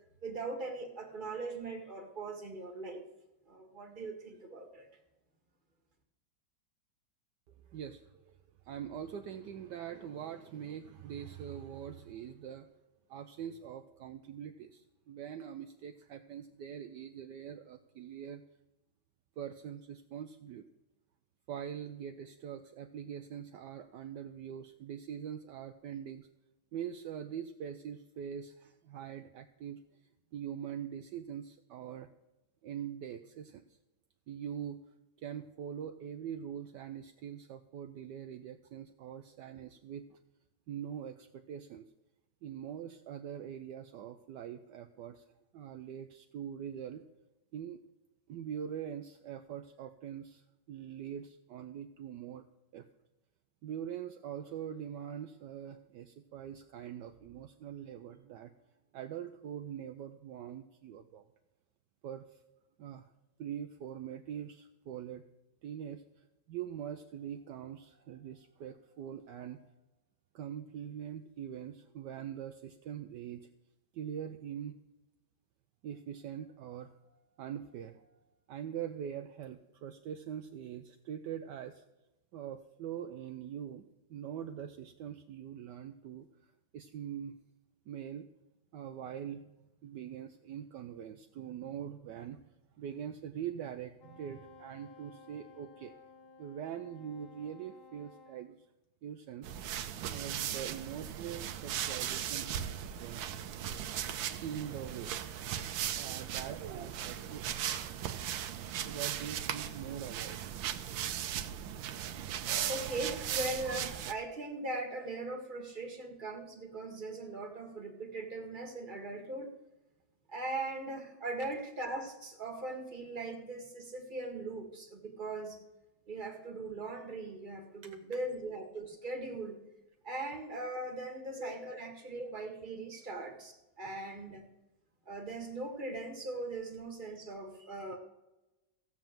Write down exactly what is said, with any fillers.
without any acknowledgement or pause in your life. Uh, what do you think about it? Yes, I'm also thinking that what makes this uh, worse is the absence of accountabilities. When a mistake happens, there is rare a clear person's responsibility. Files get stuck, applications are under views, decisions are pending. Means uh, these passive phase hide active human decisions or indexations. You can follow every rules and still suffer delay rejections or silence with no expectations. In most other areas of life, efforts uh, leads to result. In Bureau's efforts often leads only to more effort. Bureau's also demands a specific kind of emotional labor that adulthood never warns you about. Perf- uh, Performative politeness, you must recount respectful and compliant events when the system is clear in efficient or unfair. Anger rare help. Frustration is treated as a flaw in you, not the systems you learn to smell uh, while begins inconvenience to know when begins redirected and to say okay when you really feels exhaustion uh, the emotional sexualization in the way uh, that is what we think more about. Okay, well, uh, I think that a layer of frustration comes because there's a lot of repetitiveness in adulthood, and adult tasks often feel like this Sisyphean loops because you have to do laundry, you have to do bills, you have to schedule, and uh, then the cycle actually quietly restarts, and uh, there's no credence, so there's no sense of uh,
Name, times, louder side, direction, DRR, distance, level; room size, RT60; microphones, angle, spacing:
voice 1, 0.2-3.0 3.5-4.9 112.7-119.5 120.3-125.6 126.1-129.6 130.0-134.4 135.1-138.0, right 2 dB, 25° right, 2 dB, 1.9 m, -40 dB
voice 2, 7.6-12.7 13.1-18.4 19.4-20.7 21.5-26.3 26.7-29.8 30.3-32.1 32.6-33.8 34.3-34.8 35.2-40.2 40.7-41.8 42.4-45.2 45.5-47.0 47.5-47.8 48.3-52.5 52.7-52.9 53.6-58.5 58.9-61.3 62.0-62.4 62.8-63.1 63.4-65.2 65.6-69.7 70.3-73.5 73.9-74.8 75.8-81.8 82.3-83.8 84.1-87.4 87.9-88.3 88.7-89.5 89.8-92.4 92.8-95.9 96.4-98.7 99.0-99.5 100.1-103.3 104.4-105.2 105.9-107.6 107.9-108.1 108.8-110.7 130.9-131.1, right 9 dB, 70° right, 7 dB, 1.2 m, -43 dB
Wind instrument woodwind instrument, 94.0-98.5, left 3 dB, 60° left, 2.3 m, -56 dB
sound 1, 99.4-114.1, right 10 dB, 90° right, 1.5 m, -37 dB
15.5 x 7.3 x 7.4 m, 0.99 s
omnidirectional pair, 2.0 m